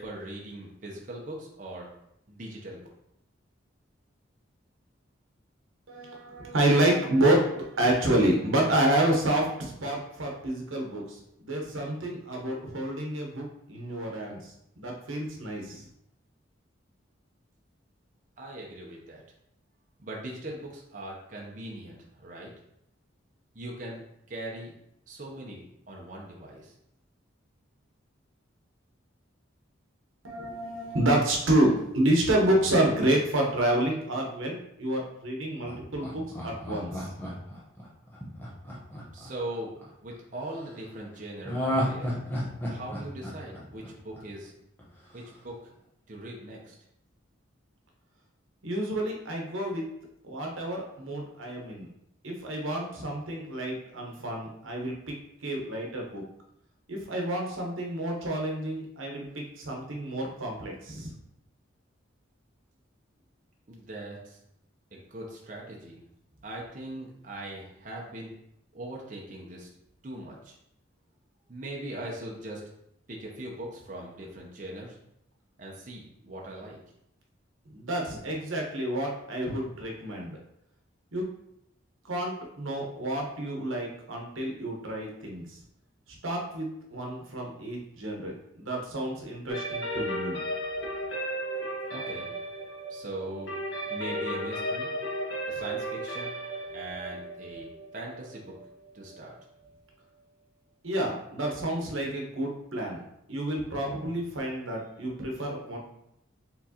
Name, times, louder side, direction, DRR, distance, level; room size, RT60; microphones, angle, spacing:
voice 1, 0.0-1.9 2.3-2.8 18.4-19.2 20.0-22.5 23.5-24.0 24.3-24.7 25.1-26.7 39.1-39.7 40.0-42.2 42.7-44.5 45.1-45.6 46.1-46.7 63.7-64.4 64.9-66.0 66.4-68.3 68.7-69.7 70.0-70.5 71.5-72.6 73.1-75.0 75.6-76.8 91.9-92.3 92.9-93.6 93.9-94.9 95.5-96.3 96.7-97.7 97.9-98.5 98.9-99.3, right 1 dB, 40° right, -2 dB, 0.7 m, -40 dB
voice 2, 5.9-11.0 11.4-14.4 14.8-15.8 30.2-36.9 48.6-49.9 50.2-51.9 52.2-55.1 55.4-56.2 56.9-61.1 77.7-80.4 81.1-81.2 82.1-85.4 86.2-90.4 100.8-103.0 103.3-105.8, right 1 dB, 85° right, 0 dB, 1.0 m, -29 dB
Laughter, 35.6-39.9 41.5-44.5 44.8-44.9, equal, 10° left, 0.8 m, -32 dB
sound 1, 89.5-99.2, equal, 70° left, 1.4 m, -34 dB
4.5 x 3.8 x 2.8 m, 0.77 s
head